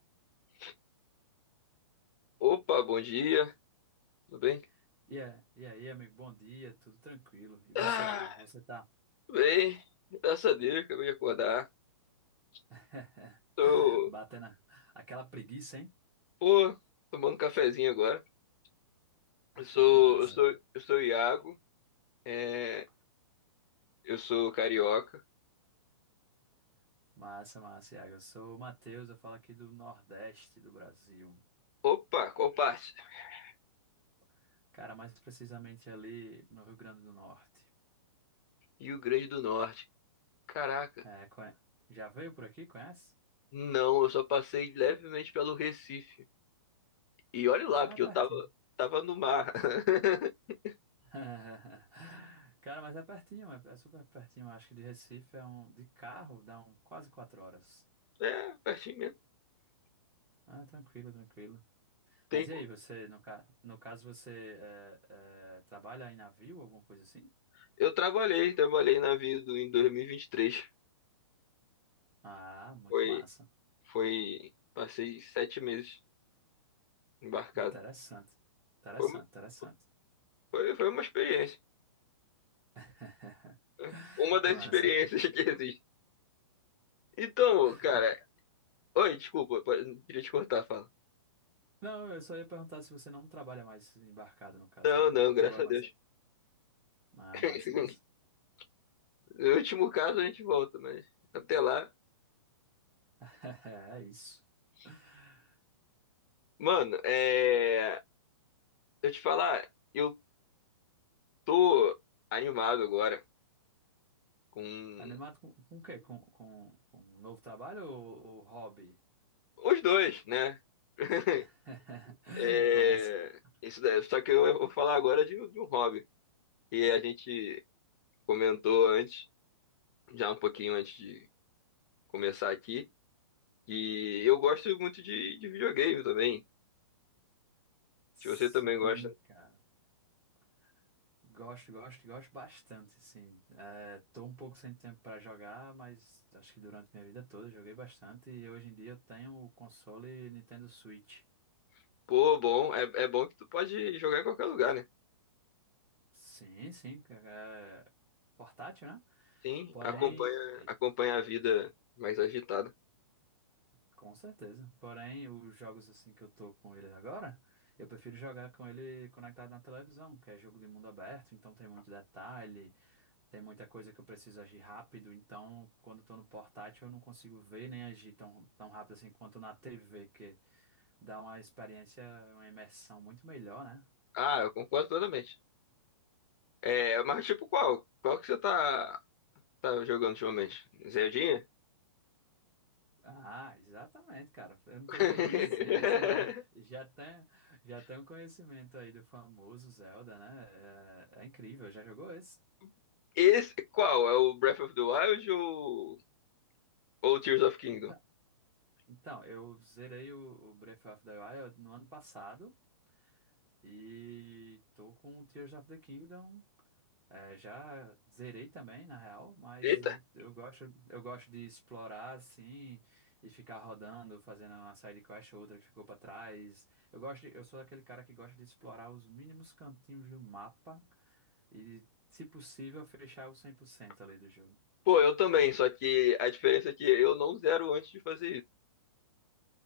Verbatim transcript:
Opa, bom dia. Tudo bem? E aí, e aí, amigo, bom dia, tudo tranquilo. E você, como é Ah, que você tá? tudo bem. Graças a Deus, acabei de acordar. Tô, Batendo a- aquela preguiça, hein? pô, tomando um cafezinho agora. Eu sou, eu Massa. sou, eu sou Iago, é, eu sou carioca. Massa, massa, Iago. Eu sou o Matheus, eu falo aqui do Nordeste do Brasil. Opa, qual parte? Cara, mais precisamente ali no Rio Grande do Norte. Rio Grande do Norte. Caraca. É, conhe- já veio por aqui, conhece? Não, eu só passei levemente pelo Recife. E olha lá, Ah, porque eu tava, pertinho. tava no mar. Cara, mas é pertinho, é é super pertinho. Acho que de Recife é um. De carro dá um, quase quatro horas. É, pertinho mesmo. Ah, tranquilo, tranquilo. Mas Tem, e aí, você, no, ca... no caso, você é, é, trabalha em navio, alguma coisa assim? eu trabalhei, trabalhei na vida em dois mil e vinte e três. Ah, muito Foi, massa. foi, passei sete meses embarcado. Interessante. Foi, Interessante, interessante. foi, foi uma experiência. Uma das Massa. experiências que existe. Então, cara. Oi, desculpa, pode- queria te cortar, fala. Não, eu só ia perguntar se você não trabalha mais embarcado, no caso. Não, não, Ou graças é a mais. Deus. Ah, massa, massa. No último caso a gente volta, mas até lá. É isso. Mano, é. Eu te falar, eu tô animado agora com Animado com, com o quê? Com, com, com um novo trabalho ou, ou hobby? os dois, né? Massa. É, isso daí, só que eu vou falar agora de, de um hobby. E a gente comentou antes, já um pouquinho antes de começar aqui, que eu gosto muito de, de videogame também. Se você também gosta. Sim, cara. Gosto, gosto, gosto bastante, sim. É, tô um pouco sem tempo para jogar, mas acho que durante minha vida toda eu joguei bastante e hoje em dia eu tenho o console Nintendo Switch. Pô, bom, é, é bom que tu pode jogar em qualquer lugar, né? Sim, sim, é portátil, né? Sim, Porém, acompanha, acompanha a vida mais agitada. com certeza. Porém, os jogos assim que eu tô com ele agora, eu prefiro jogar com ele conectado na televisão, que é jogo de mundo aberto, então tem muito detalhe, tem muita coisa que eu preciso agir rápido, então quando estou no portátil eu não consigo ver nem agir tão, tão rápido assim quanto na T V, que dá uma experiência, uma imersão muito melhor, né? Ah, eu concordo totalmente. É, mas tipo qual? Qual que você tá, tá jogando ultimamente? Zeldinha? Ah, exatamente, cara. Eu não tenho nem dizer, você já, já tem, já tem um conhecimento aí do famoso Zelda, né? É, é incrível, já jogou esse? Esse, qual? É o Breath of the Wild ou, ou Tears of Kingdom? Então, eu zerei o, o Breath of the Wild no ano passado e tô com o Tears of the Kingdom. É, já zerei também, na real, mas Eita! eu, eu gosto, eu gosto de explorar assim e ficar rodando, fazendo uma side quest ou outra que ficou pra trás. Eu gosto de- eu sou aquele cara que gosta de explorar os mínimos cantinhos do mapa e, se possível, fechar o cem por cento ali do jogo. Pô, eu também, só que a diferença é que eu não zero antes de fazer isso.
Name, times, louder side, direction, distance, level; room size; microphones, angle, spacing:
voice 1, 2.4-3.5 4.3-4.6 7.7-8.3 9.3-9.8 10.2-11.7 13.6-14.1 16.4-16.8 17.1-18.2 19.6-21.6 22.3-22.9 24.0-25.1 31.8-33.5 38.8-39.8 40.5-40.9 43.5-46.1 47.3-48.4 48.8-50.3 50.6-50.7 58.2-59.1 62.3-62.5 67.8-70.7 72.9-73.2 73.9-74.4 74.8-76.0 77.2-77.7 79.0-79.2 80.5-81.6 83.8-83.9 84.2-85.8 87.2-88.2 88.9-90.8 94.8-95.9 97.3-97.9 99.4-101.0 101.3-101.9 106.6-108.0 109.0-109.7 109.9-110.2 111.5-112.0 112.3-113.2 114.6-115.0 119.6-120.6 121.0-121.5 122.4-123.3 123.6-126.0 126.7-127.6 128.3-129.3 130.1-131.2 132.1-132.8 133.7-136.4 138.2-139.1 152.1-154.8 159.4-161.7 162.0-162.7 184.1-185.3 186.6-189.0 189.6-191.4 194.9-196.4 203.2-206.0 207.0-207.9 219.6-220.0 234.9-238.4, left 10 dB, 35° left, 0.5 m, -29 dB
voice 2, 5.1-8.8 12.7-15.9 19.5-20.2 27.2-31.4 34.7-37.7 41.0-41.6 41.9-43.1 47.8-48.4 51.0-57.8 60.5-61.6 62.1-67.3 72.2-73.4 77.5-78.3 78.8-79.7 82.7-83.6 83.9-84.8 87.7-88.1 91.8-94.9 95.4-95.7 97.1-97.8 103.2-104.4 104.8-105.5 115.0-119.0 121.4-123.0 138.2-139.6 140.6-140.7 141.2-151.2 156.1-157.8 158.4-160.3 160.6-160.7 164.0-180.8 181.0-183.9 193.0-196.1 196.5-202.4 207.9-208.0 208.9-212.5 213.0-213.1 213.6-216.4 217.1-231.2 231.5-231.9 232.1-234.6, right 3 dB, 15° right, 1.1 m, -48 dB
2.7 x 2.3 x 2.6 m
hypercardioid pair, 155°, 15 cm